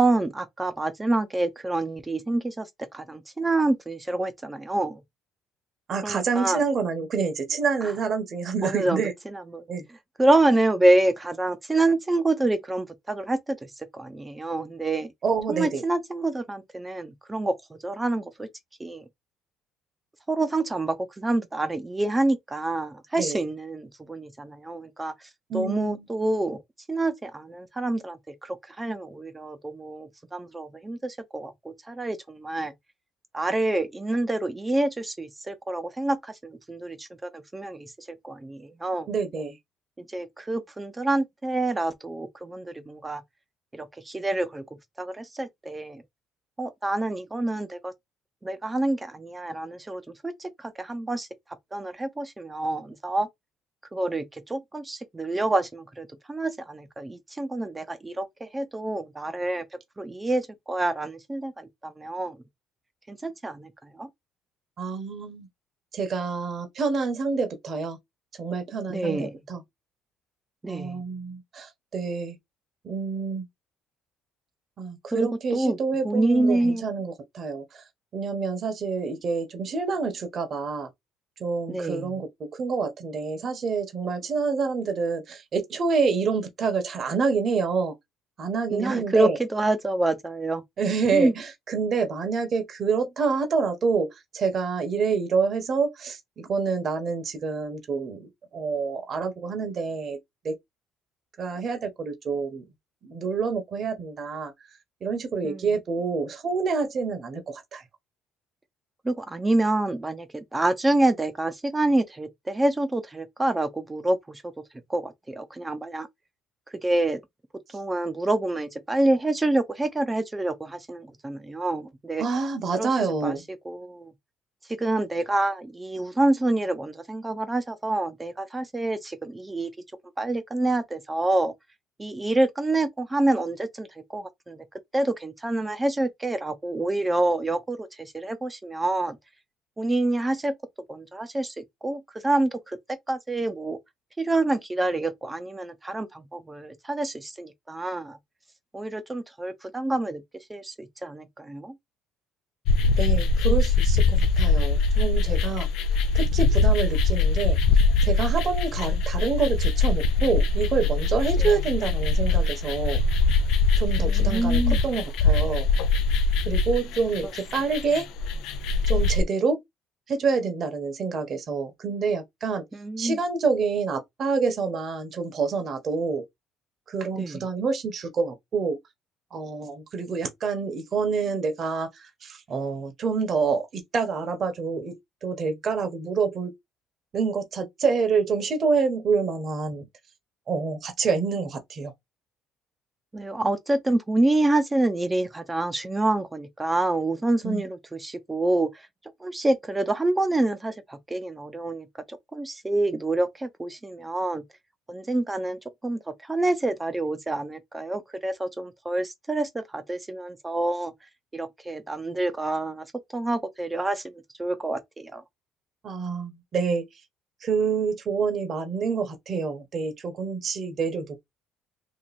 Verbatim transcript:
아까 마지막에 그런 일이 생기셨을 때 가장 친한 분이시라고 했잖아요. 아 가장 그러니까 친한 건 아니고 그냥 이제 친한 사람 중에 한 어느 정도 명인데 친한 분. 네. 그러면은 왜 가장 친한 친구들이 그런 부탁을 할 때도 있을 거 아니에요. 근데 어 정말 네네. 친한 친구들한테는 그런 거 거절하는 거 솔직히 서로 상처 안 받고 그 사람도 나를 이해하니까 할 수 네. 있는 부분이잖아요. 그러니까 음. 너무 또 친하지 않은 사람들한테 그렇게 하려면 오히려 너무 부담스러워서 힘드실 것 같고 차라리 정말 나를 있는 대로 이해해 줄 수 있을 거라고 생각하시는 분들이 주변에 분명히 있으실 거 아니에요. 네네. 이제 그분들한테라도 그분들이 뭔가 이렇게 기대를 걸고 부탁을 했을 때 "어 나는 이거는 내가 내가 하는 게 아니야."라는 식으로 좀 솔직하게 한 번씩 답변을 해 보시면서 그거를 이렇게 쪼끔씩 늘려가시면 그래도 편하지 않을까요? '이 친구는 내가 이렇게 해도 나를 백 프로 이해해 줄 거야.'라는 신뢰가 있다면 괜찮지 않을까요? 아. 제가 편한 상대부터요? 정말 편한 네. 상대부터? 네. 어 네. 음. 아 그리고 그렇게 또 시도해 보는 거 본인의 괜찮은 것 같아요. 왜냐면 사실 이게 좀 실망을 줄까 봐 좀 그런 네. 것도 큰 것 같은데 사실 정말 친한 사람들은 애초에 이런 부탁을 잘 안 하긴 해요. 안 하긴 하는데 그렇기도 하죠. 맞아요. 예. 근데 만약에 그렇다 하더라도 제가 이래이러해서 "이거는 나는 지금 좀 어 알아보고 하는데 내가 해야 될 거를 좀 눌러 놓고 해야 된다." 이런 식으로 음. 얘기해도 서운해하지는 않을 것 같아요. 그리고 아니면 만약에 "나중에 내가 시간이 될 때 해 줘도 될까?"라고 물어보셔도 될 것 같아요. 그냥 만약 그게 보통은 물어보면 이제 빨리 해 주려고 해결을 해 주려고 하시는 거잖아요. 근데 아 그러시지 맞아요. 마시고 지금 내가 이 우선순위를 먼저 생각을 하셔서 "내가 사실 지금 이 일이 쪼끔 빨리 끝내야 돼서 이 일을 끝내고 하면 언제쯤 될 것 같은데 그때도 괜찮으면 해 줄게."라고 오히려 역으로 제시를 해 보시면 본인이 하실 것도 먼저 하실 수 있고 그 사람도 그때까지 뭐 필요하면 기다리겠고 아니면은 다른 방법을 찾을 수 있으니까 오히려 좀 덜 부담감을 느끼실 수 있지 않을까요? 네. 그럴 수 있을 것 같아요. 좀 제가 특히 부담을 느끼는 게 제가 하던 가 다른 거를 제쳐 놓고 '이걸 먼저 해 줘야 네. 된다.'라는 생각에서 좀 더 부담감이 음. 컸던 것 같아요. 그리고 좀 그럴 이렇게 수 빠르게 좀 '제대로 해 줘야 된다.'라는 생각에서 근데 약간 음. 시간적인 압박에서만 좀 벗어나도 그런 네. 부담이 훨씬 줄 것 같고 어 그리고 약간 '이거는 내가 어 좀 더 이따가 알아봐 줘 도 될까?'라고 물어보는 것 자체를 좀 시도해 볼 만한 어 가치가 있는 것 같아요. 네. 아 어쨌든 본인이 하시는 일이 가장 중요한 거니까 음. 우선순위로 두시고 쪼끔씩 그래도 한 번에는 사실 바뀌긴 어려우니까 쪼끔씩 노력해 보시면 언젠가는 쪼끔 더 편해질 날이 오지 않을까요? 그래서 좀 덜 스트레스 받으시면서 이렇게 남들과 소통하고 배려하시면 더 좋을 것 같아요. 아 네. 그 조언이 맞는 것 같아요. 네. 조금씩 내려놓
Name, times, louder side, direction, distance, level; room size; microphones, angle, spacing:
voice 1, 0.0-2.7 2.9-5.0 6.0-6.6 7.8-7.9 8.6-9.7 10.2-15.1 15.5-17.6 17.8-18.5 18.8-19.0 20.3-25.1 25.5-26.6 26.9-32.7 33.3-39.1 40.0-43.2 43.7-44.6 45.0-46.0 46.6-47.9 48.4-51.3 51.7-53.3 53.9-59.6 60.0-62.4 63.1-64.1 68.9-69.4 70.6-71.0 75.1-75.8 76.0-76.8 81.7-82.1 88.7-90.6 91.1-91.3 105.4-105.7 109.0-114.5 114.9-116.1 116.8-117.2 117.7-122.2 122.8-123.3 123.7-124.1 124.7-129.7 130.2-131.5 132.0-134.6 134.9-139.2 139.8-140.5 140.9-143.8 144.2-148.2 148.7-150.2 150.5-151.8 161.4-161.5 164.0-164.8 167.2-167.3 172.7-173.2 177.2-177.4 193.1-198.7 199.2-204.4 204.9-210.9 211.3-212.9 213.1-215.2, right 2 dB, 15° right, 0.7 m, -27 dB
voice 2, 5.9-9.1 9.7-9.8 15.2-15.8 23.2-23.4 25.5-26.0 39.1-39.6 64.8-65.5 65.9-68.0 68.4-69.6 70.7-72.4 72.8-73.5 74.8-77.8 78.1-80.9 81.4-87.9 88.4-89.4 90.8-100.2 100.4-100.6 101.4-102.6 103.0-104.5 105.0-107.8 122.2-123.4 153.0-155.7 156.1-157.6 158.0-163.0 163.8-165.7 166.4-168.1 168.9-169.6 170.1-172.6 173.0-176.2 176.9-178.8 179.3-185.0 185.2-186.5 187.1-189.8 190.5-191.9 197.4-197.6 215.8-216.9 217.4-221.3, right 5 dB, 45° right, 1.2 m, -27 dB
sound 1, 152.7-169.2, left 3 dB, 80° left, 0.5 m, -22 dB
3.0 x 2.5 x 4.2 m
cardioid pair, 120°, 0 cm